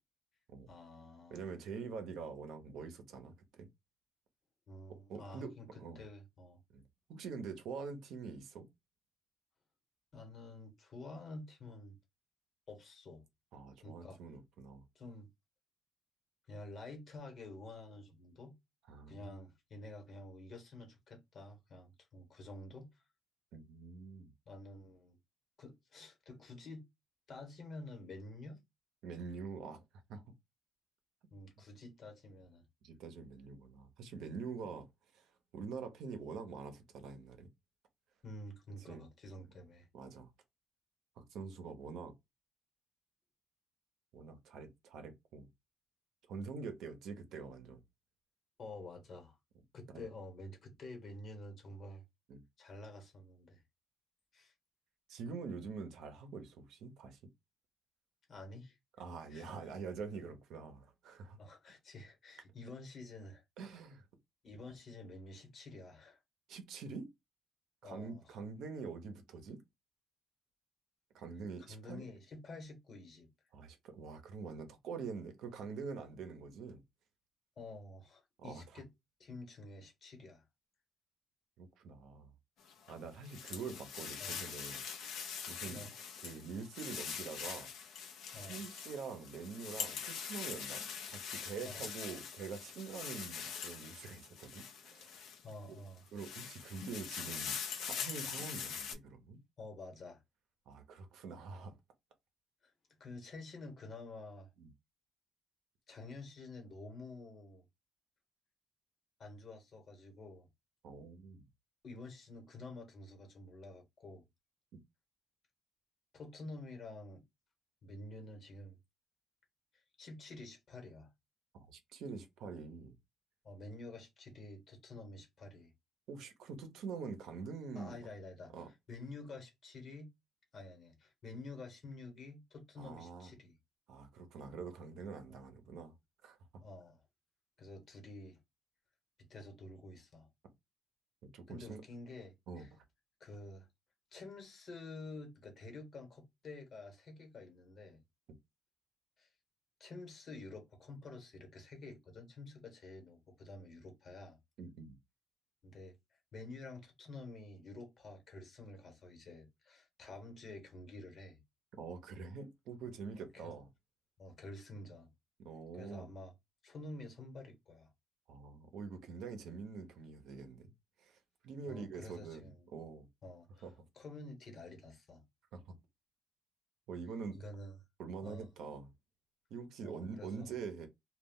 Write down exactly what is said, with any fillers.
어. 아, 왜냐면 제이미 바디가 워낙 멋있었잖아, 그때. 어, 어, 어, 아, 근데, 하긴 어, 그때, 어, 음. 혹시 근데 좋아하는 팀이 있어? 나는 좋아하는 팀은 없어. 아, 좋아하는 그러니까 팀은 없구나. 좀 그냥 라이트하게 응원하는 정도? 아, 그냥 얘네가 그냥 뭐 이겼으면 좋겠다. 그냥 좀 그 정도? 음, 나는 그 근데 굳이 따지면은 맨유? 맨유, 아, 음, 굳이 따지면은 이제 따지면 맨유구나. 사실 맨유가 우리나라 팬이 워낙 많았었잖아, 옛날에. 음 그러니까 그치? 박지성 때문에 맞아. 박 선수가 워낙, 워낙 잘, 잘했고. 전성기 때였지, 그때가 완전. 어 맞아. 그때 난, 어 맨, 그때의 맨유는 정말 음. 잘 나갔었는데 지금은 요즘은 잘 하고 있어, 혹시? 다시? 아니 아, 아니야. 아, 여전히 그렇구나. 어, 지 이번 시즌 이번 시즌 맨유 십칠이야. 십칠 위? 강, 어 강등이 어디부터지? 강등이 십팔 위? 강등이 십팔, 십구, 이십. 아, 십팔. 와, 그럼 완전 턱걸이 했네. 그 강등은 안 되는 거지? 어 아, 다, 이십 개 팀 중에 십칠이야. 그렇구나. 아, 나 사실 그걸 봤거든, 최근에. 무슨, 어, 그, 릴스를 넘기다가, 어, 첼시랑 맨유랑 토트넘이었나? 같이 배 어, 타고 배가 침몰하는 그런 릴스가 있었거든? 어, 어, 그럼 혹시 그게 지금 한 상황이었는데, 그러면? 어, 맞아. 아, 그렇구나. 그 첼시는 그나마 음. 작년 시즌에 너무 안 좋았어가지고 어, 이번 시즌은 그나마 등수가 좀 올라갔고 토트넘이랑 맨유는 지금 십칠 위, 십팔 위야. 아, 십칠 위, 십팔 위. 어, 맨유가 십칠 위, 토트넘이 십팔 위. 혹시, 그럼 토트넘은 아, 강등, 아니다, 아니다, 아니다. 아, 맨유가 십칠 위, 아니, 아니. 맨유가 십육 위, 토트넘이 아, 십칠 위. 아, 그렇구나. 그래도 강등은 안 당하는구나. 어, 그래서 둘이 밑에서 놀고 있어. 조금 근데 심, 웃긴 게, 어, 그, 챔스, 그러니까 대륙간 컵대가 세 개가 있는데, 챔스, 유로파, 컨퍼런스 이렇게 세 개 있거든? 챔스가 제일 높고, 그 다음에 유로파야. 음, 음. 근데, 맨유랑 토트넘이 유로파 결승을 가서 이제 다음 주에 경기를 해. 어, 그래? 오, 그거 재밌겠다. 결, 어, 어, 결승전. 그래서 아마 손흥민 선발일 거야. 아, 어, 이거 굉장히 재밌는 경기가 되겠네. 프리미어 어, 그래서 리그에서는, 지금, 어, 어, 커뮤니티 난리 났어. 어, 이거는 이거는, 어, 볼만하겠다. 이 혹시 어, 언, 그래서, 언제 해?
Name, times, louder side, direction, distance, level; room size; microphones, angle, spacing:
voice 1, 0.7-1.6 4.7-6.6 10.1-12.0 12.7-13.3 13.8-14.2 14.9-15.3 16.5-18.6 19.1-22.9 24.5-25.2 25.6-26.9 27.3-28.6 31.3-32.7 34.6-34.7 38.2-39.9 48.6-49.4 49.7-52.0 52.6-53.6 54.3-54.5 58.3-58.8 59.3-59.5 61.4-63.4 64.4-66.2 67.8-68.4 71.7-73.3 77.6-78.9 79.2-80.4 84.2-84.4 85.7-85.9 88.3-88.6 91.6-91.9 95.4-96.0 99.6-100.2 102.6-104.5 105.9-107.7 109.2-110.5 111.8-114.3 116.1-117.2 117.8-118.8 120.0-121.1 123.4-125.7 127.7-128.5 128.9-130.1 130.5-133.6 135.3-135.5 136.6-137.0 137.6-138.4 139.2-140.3 141.5-142.7 143.2-143.7 144.1-148.0 149.2-149.3 149.8-154.4 155.6-156.0 156.3-161.4 163.2-163.5 164.2-165.1 165.7-166.3 166.6-167.9 171.7-172.7 173.2-173.7 173.9-175.2 177.3-177.8 178.2-178.5 179.8-180.5, left 2 dB, 55° left, 1.1 m, -50 dB
voice 2, 1.3-3.7 4.9-6.0 6.7-6.8 7.1-8.7 13.5-14.8 18.9-19.4 23.5-24.3 29.0-29.8 30.1-30.2 32.8-34.9 35.1-35.3 35.5-37.5 38.9-39.0 39.9-40.3 41.2-42.1 44.1-45.5 46.3-47.8 49.9-50.1 52.3-52.4 55.1-57.2 59.0-61.4 63.6-64.0 66.5-67.1 67.8-69.6 71.1-72.0 73.5-76.8 78.4-78.8 81.6-82.3 82.9-84.8 85.5-85.8 86.2-87.7 88.4-95.3 95.7-95.8 96.1-99.4 100.7-101.7 104.6-104.7 110.8-111.4 114.7-114.8 121.5-123.0 126.1-128.0 128.5-128.7 132.8-133.3 133.9-135.9 136.2-136.6 140.4-140.5 141.3-141.8 142.5-142.8 154.6-155.0 161.8-163.7 165.4-166.1 168.3-170.6 171.0-171.2 171.4-173.1 173.6-173.7 175.5-175.7 176.9-177.4 178.0-178.9 179.5-180.9, right 5 dB, 85° right, 0.6 m, -45 dB
sound 1, 82.7-95.5 96.0-98.9, left 7 dB, 90° left, 0.5 m, -43 dB
2.2 x 2.0 x 3.6 m
cardioid pair, 90°, 0 cm